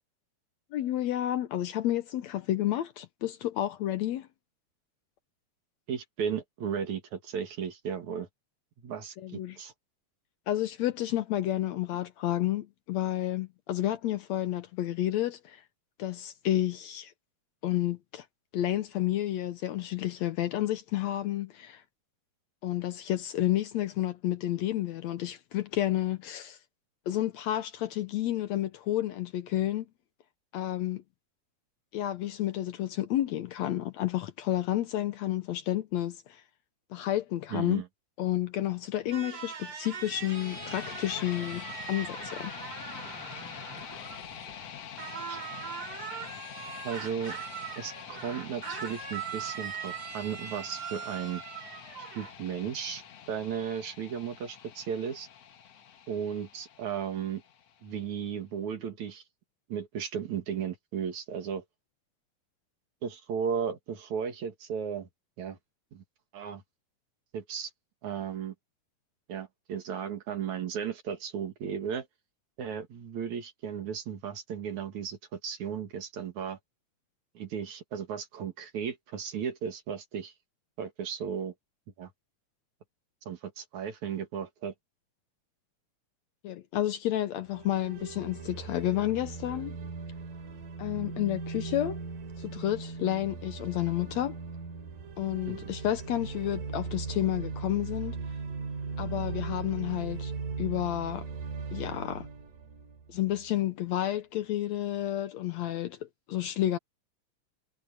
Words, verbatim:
Hallo Julian, also ich habe mir jetzt einen Kaffee gemacht. Bist du auch ready? Ich bin ready tatsächlich, jawohl. Was Sehr gut. gibt's? Also ich würde dich noch mal gerne um Rat fragen, weil, also wir hatten ja vorhin darüber geredet, dass ich und Lanes Familie sehr unterschiedliche Weltansichten haben und dass ich jetzt in den nächsten sechs Monaten mit denen leben werde. Und ich würde gerne so ein paar Strategien oder Methoden entwickeln, ähm, ja, wie ich so mit der Situation umgehen kann und einfach tolerant sein kann und Verständnis behalten kann. Mhm. Und genau, hast du da irgendwelche spezifischen, praktischen Ansätze? Also, es kommt natürlich ein bisschen drauf an, was für ein Typ Mensch deine Schwiegermutter speziell ist und ähm, wie wohl du dich mit bestimmten Dingen fühlst. Also, bevor, bevor ich jetzt äh, ja, ein paar Tipps ähm, ja, dir sagen kann, meinen Senf dazu gebe, äh, würde ich gern wissen, was denn genau die Situation gestern war, die dich, also was konkret passiert ist, was dich praktisch so, ja, zum Verzweifeln gebracht hat. Okay. Also ich gehe da jetzt einfach mal ein bisschen ins Detail. Wir waren gestern ähm, in der Küche zu dritt, Lane, ich und seine Mutter. Und ich weiß gar nicht, wie wir auf das Thema gekommen sind, aber wir haben dann halt über, ja, so ein bisschen Gewalt geredet und halt so Schläger.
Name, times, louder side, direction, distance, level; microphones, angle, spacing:
voice 1, 0.7-4.3 9.2-9.6 10.5-15.6 16.0-17.1 17.6-18.3 18.5-21.8 22.6-26.6 27.1-29.9 30.5-31.0 31.9-36.4 36.9-37.8 38.2-42.5 86.4-89.8 90.8-92.0 92.4-94.4 95.2-98.2 99.0-100.3 100.6-101.3 101.7-102.3 103.1-106.8, left 13 dB, 70° left, 1.8 m, -30 dB
voice 2, 5.9-8.3 8.8-9.7 37.5-37.9 45.3-45.4 46.8-47.4 47.8-51.4 52.0-55.3 56.1-57.4 57.8-59.2 59.7-61.6 63.0-65.1 65.4-65.6 65.9-66.0 66.3-66.6 67.3-67.7 68.0-68.5 69.3-72.1 72.6-76.6 77.3-80.3 80.8-81.5 82.0-82.1 83.2-84.7 95.5-95.8, right 7 dB, 60° right, 3.3 m, -35 dB
sound 1, 39.1-44.7 45.0-52.4, right 7 dB, 45° right, 3.3 m, -41 dB
sound 2, 39.9-57.9, left 8 dB, 55° left, 2.4 m, -45 dB
sound 3, 87.4-103.5, right 5 dB, 80° right, 4.3 m, -39 dB
omnidirectional pair, 3.8 m